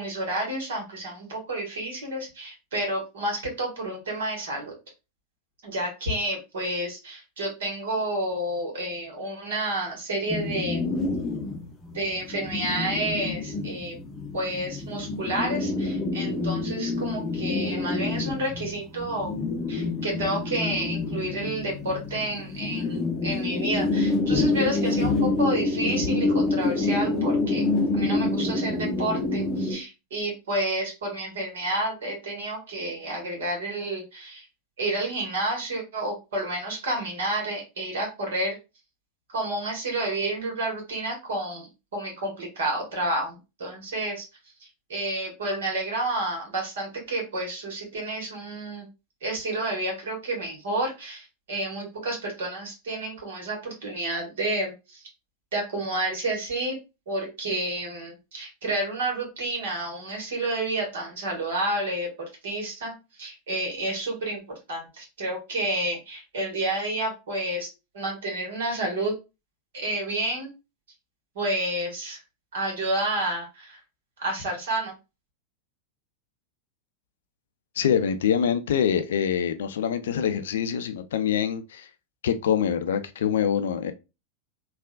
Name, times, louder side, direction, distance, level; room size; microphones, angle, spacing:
voice 1, 0.0-4.7 5.6-10.8 11.9-14.0 14.3-19.3 19.7-27.6 27.9-34.4 34.8-38.6 39.3-44.2 44.6-48.9 49.2-55.0 55.5-56.8 57.1-62.9 63.2-64.4 64.7-67.7 67.9-69.1 69.7-70.5 71.3-72.2 72.5-73.8 74.2-74.9, right 1 dB, 60° right, 1.5 m, -30 dB
sound 1, 10.3-29.8, left 3 dB, 20° left, 0.6 m, -27 dB
voice 2, 77.8-81.9 82.2-83.9, left 8 dB, 60° left, 0.4 m, -25 dB
3.5 x 2.4 x 2.3 m
figure-of-eight pair, 90°, 0 cm